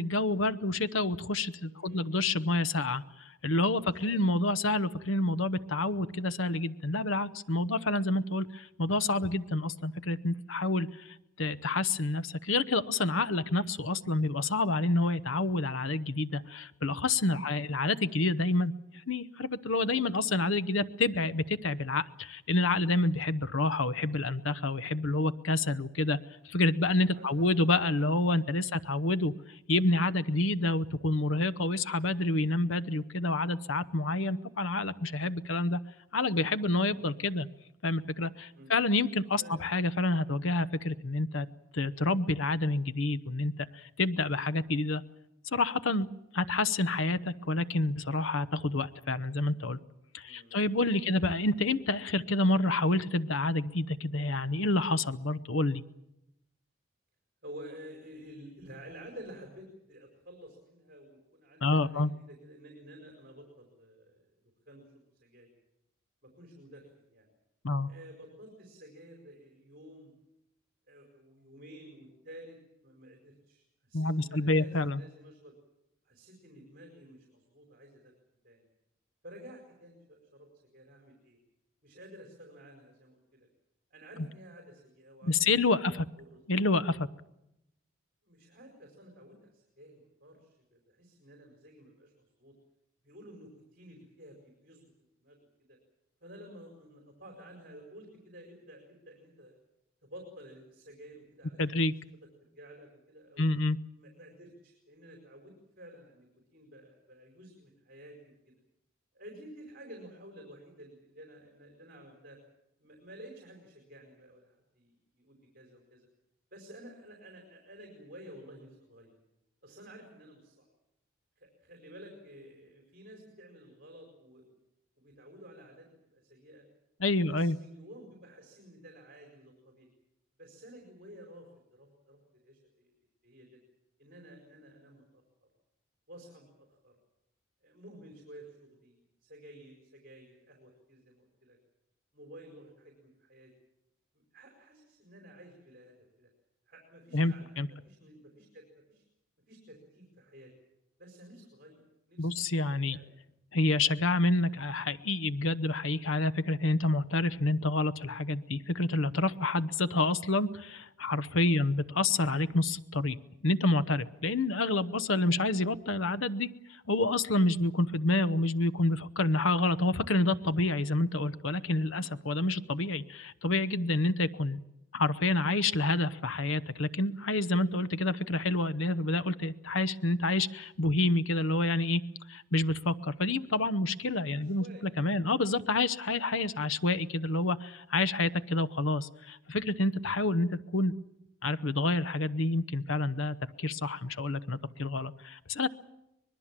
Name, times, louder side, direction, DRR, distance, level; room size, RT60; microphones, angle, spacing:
voice 1, 0.0-3.0 3.4-10.9 11.4-18.7 19.1-26.2 26.4-29.3 29.7-35.8 36.1-37.5 37.8-41.5 41.7-45.0 45.5-46.1 46.3-49.8 50.1-55.8 61.6-62.1 67.6-67.9 73.9-75.0 85.2-86.1 86.5-87.1 101.6-101.9 103.4-103.8 127.0-127.6 147.1-147.7 152.2-153.0 153.5-163.2 163.4-166.5 166.9-174.6 174.9-182.0 182.3-190.9 191.4-195.7, left 2 dB, 80° left, 14 dB, 0.9 m, -28 dB
voice 2, 1.5-2.2 3.6-4.2 17.3-17.7 27.1-27.4 30.4-30.6 36.8-37.0 38.5-38.7 39.4-39.6 50.2-50.6 51.0-51.2 57.4-64.3 64.6-65.5 66.2-67.3 67.8-70.1 70.9-75.5 76.0-78.1 78.4-78.6 79.2-81.4 81.8-83.5 83.9-86.4 88.2-92.5 93.0-94.9 95.2-95.8 96.2-99.6 100.0-101.8 102.5-103.4 103.9-108.5 109.1-112.4 112.8-116.1 116.5-119.2 119.6-120.7 121.4-124.6 125.0-126.6 127.3-129.9 130.4-132.9 133.2-133.6 134.0-135.2 136.1-137.0 137.6-141.6 142.1-143.5 144.3-146.3 146.7-149.0 149.5-150.5 151.0-152.4 152.7-153.1 161.4-161.7 171.9-172.1 184.3-185.3, equal, 45° right, 2 dB, 4.8 m, -52 dB
24.5 x 21.0 x 7.5 m, 0.85 s
head